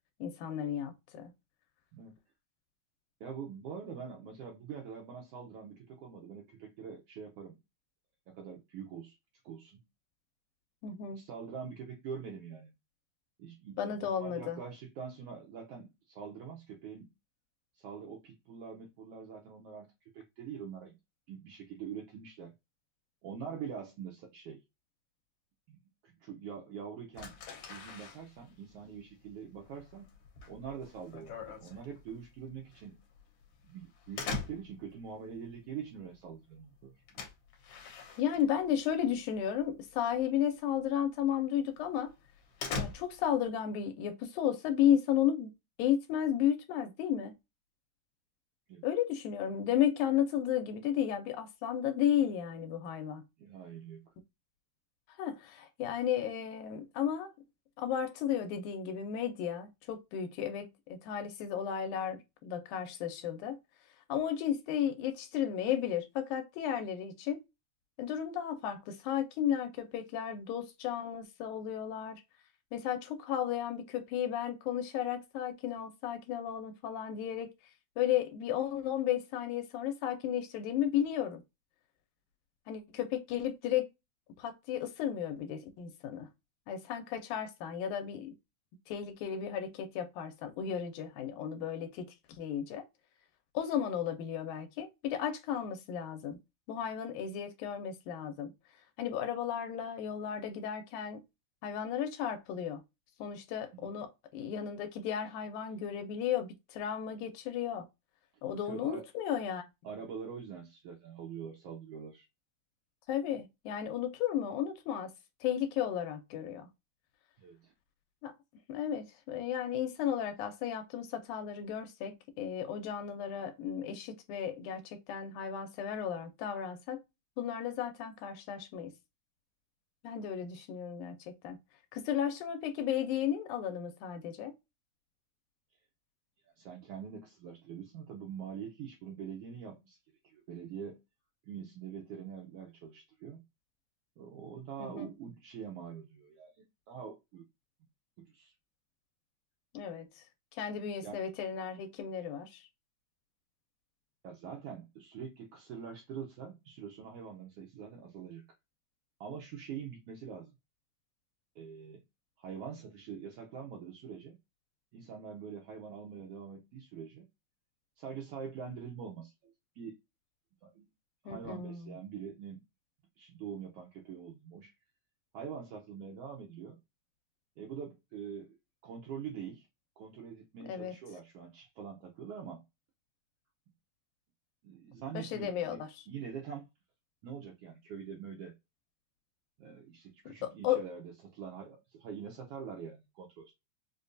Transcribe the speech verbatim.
insanların yaptığı. Evet. Ya bu, bu arada ben mesela bugüne kadar bana saldıran bir köpek olmadı. Ben hep köpeklere şey yaparım. Ne kadar büyük olsun, küçük olsun. Hı hı. Hiç saldıran bir köpek görmedim yani. Hiç, Bana da İnsan olmadı. yaklaştıktan sonra zaten saldıramaz köpeğin. Saldır, o pitbulllar, metbulllar zaten onlar artık köpek de değil. Onlar bir, bir şekilde üretilmişler. Onlar bile aslında sa- şey, küçük, ya, yavruyken düzgün bakarsan, insani bir şekilde bakarsan onlar da saldırırlar. Onlar hep dövüştürülmek için, büyüdükleri için, kötü muamele edildikleri için öyle saldırıyorlar. Yani ben de şöyle düşünüyorum. Sahibine saldıran tamam duyduk ama ya çok saldırgan bir yapısı olsa bir insan onu eğitmez, büyütmez değil mi? Evet. Öyle düşünüyorum. Demek ki anlatıldığı gibi de değil. Yani bir aslan da değil yani bu hayvan. Hayır yok. Ha, yani e, ama abartılıyor dediğin gibi medya çok büyütüyor. Evet e, talihsiz olaylarla karşılaşıldı. Ama o cinste yetiştirilmeyebilir. Fakat diğerleri için e, durum daha farklı. Sakinler köpekler, dost canlısı oluyorlar. Mesela çok havlayan bir köpeği ben konuşarak sakin ol, sakin ol oğlum falan diyerek böyle bir on on beş saniye sonra sakinleştirdiğimi biliyorum. Hani köpek gelip direkt pat diye ısırmıyor bir de insanı. Hani sen kaçarsan ya da bir tehlikeli bir hareket yaparsan uyarıcı hani onu böyle tetikleyici. O zaman olabiliyor belki. Bir de aç kalması lazım. Bu hayvanın eziyet görmesi lazım. Hani bu arabalarla yollarda giderken hayvanlara çarpılıyor. Sonuçta onu yanındaki diğer hayvan görebiliyor, bir travma geçiriyor. O da onu Kö- unutmuyor yani. Arabaları o yüzden zaten alıyorlar, saldırıyorlar. Tabii. Yani unutur mu? Unutmaz. Tehlike olarak görüyor. Evet. Ha, Evet. Yani insan olarak aslında yaptığımız hataları görsek, e, o canlılara m, eşit ve gerçekten hayvansever olarak davransak, bunlarla zaten karşılaşmayız. Ben de öyle düşünüyorum gerçekten. Kısırlaştırma peki belediyenin alanı mı sadece? Yani sen kendini de kısırlaştırabilirsin ama tabii bu maliyetli iş. Bunu belediyenin yapması gerekiyor. Belediye bünyesinde veterinerler çalıştırıyor. O Hı daha hı. u- şeye mal oluyor yani. Daha u- ucuz. Evet. Kendi bünyesinde Yani veteriner hekimleri var. ya zaten sürekli kısırlaştırılsa bir süre sonra hayvanların sayısı zaten azalacak. Ama şu şeyin bitmesi lazım. Ee, Hayvan satışı yasaklanmadığı sürece, insanlar böyle hayvan almaya devam ettiği sürece sadece sahiplendirilme olması lazım. Bir Hı hayvan hı. besleyen birinin işte doğum yapan köpeği olmuş. Hayvan satılmaya devam ediliyor. E, bu da e, kontrollü değil. Kontrol etmeye çalışıyorlar Evet. şu an. Çip falan takıyorlar ama e, Baş zannetmiyorum. E, edemiyorlar. yine de tam ne olacak yani köyde möyde e, işte küçük O, o- ilçelerde satılan hay- hay- yine satarlar yani kontrol.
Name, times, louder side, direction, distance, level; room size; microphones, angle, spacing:
voice 1, 0.2-1.3 10.8-11.2 13.8-14.6 38.2-42.1 42.8-45.5 45.8-47.3 48.8-53.2 55.2-57.3 57.8-63.6 64.1-67.4 68.0-72.2 72.7-77.5 78.0-81.4 82.7-83.9 84.4-86.3 86.7-88.3 88.9-92.9 93.5-96.4 96.7-98.5 99.0-101.2 101.6-102.8 103.2-107.9 108.4-109.6 113.1-115.1 115.4-116.7 118.2-118.3 118.7-127.0 127.4-128.9 130.0-131.6 131.9-134.5 144.8-145.1 149.7-150.2 150.6-152.7 171.3-172.0 180.7-180.9 185.1-185.9 190.4-190.8, left 9 dB, 90° left, 2.1 m, -34 dB
voice 2, 3.2-7.6 8.3-9.1 9.4-9.9 11.2-12.7 13.4-17.1 17.7-21.0 21.3-22.5 23.2-24.6 25.7-25.8 26.0-27.4 27.7-30.1 30.5-33.0 33.6-36.9 48.7-48.9 53.4-54.1 103.7-103.9 108.6-109.1 109.8-112.3 117.4-117.7 136.6-140.0 140.2-141.0 141.5-143.4 144.2-147.5 148.2-148.5 151.0-151.2 154.2-158.5 159.2-160.5 161.6-162.0 162.4-164.4 164.9-167.3 168.0-170.0 170.6-170.9 171.2-172.6 173.2-174.7 175.3-176.8 177.6-178.6 178.8-179.7 180.0-182.6 184.6-186.7 187.2-188.5 189.6-193.5, right 7 dB, 85° right, 1.3 m, -44 dB
sound 1, 27.1-39.1 39.3-39.8 40.2-40.4 40.8-40.9 41.3-41.4 41.8-43.5, left 4 dB, 70° left, 1.5 m, -43 dB
5.0 x 2.2 x 2.5 m
omnidirectional pair, 3.4 m